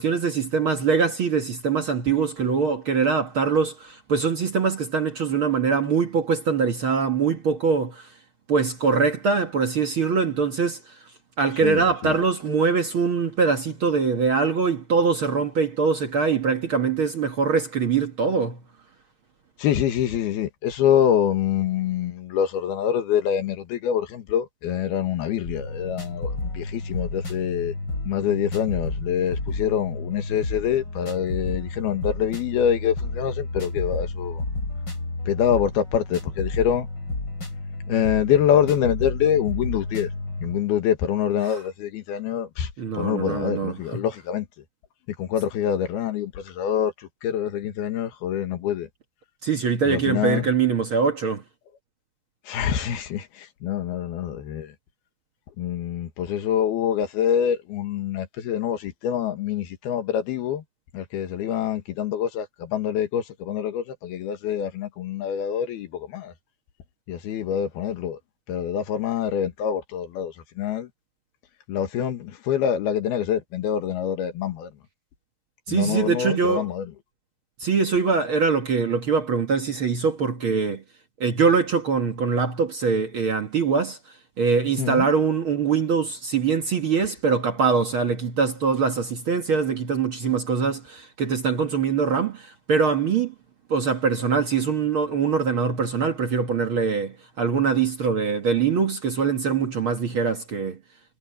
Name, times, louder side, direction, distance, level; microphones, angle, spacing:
voice 1, 0.0-8.1 8.5-11.0 11.4-18.6 41.4-41.6 42.8-44.0 49.4-51.4 75.7-76.7 77.6-80.8 81.2-84.0 84.4-93.3 93.7-100.8, right 5 dB, 55° right, 1.5 m, -23 dB
voice 2, 11.6-12.2 19.6-27.7 28.1-34.4 35.3-36.9 37.9-40.1 40.4-42.7 43.0-44.5 45.2-46.9 47.2-48.9 49.9-50.5 52.5-53.3 53.6-54.7 55.6-60.6 60.9-66.3 67.1-68.2 68.5-70.9 71.7-74.7 75.7-76.8 84.8-85.1, left 9 dB, 80° left, 3.7 m, -25 dB
sound 1, 25.4-40.6, left 2 dB, 25° left, 5.6 m, -31 dB
omnidirectional pair, 4.4 m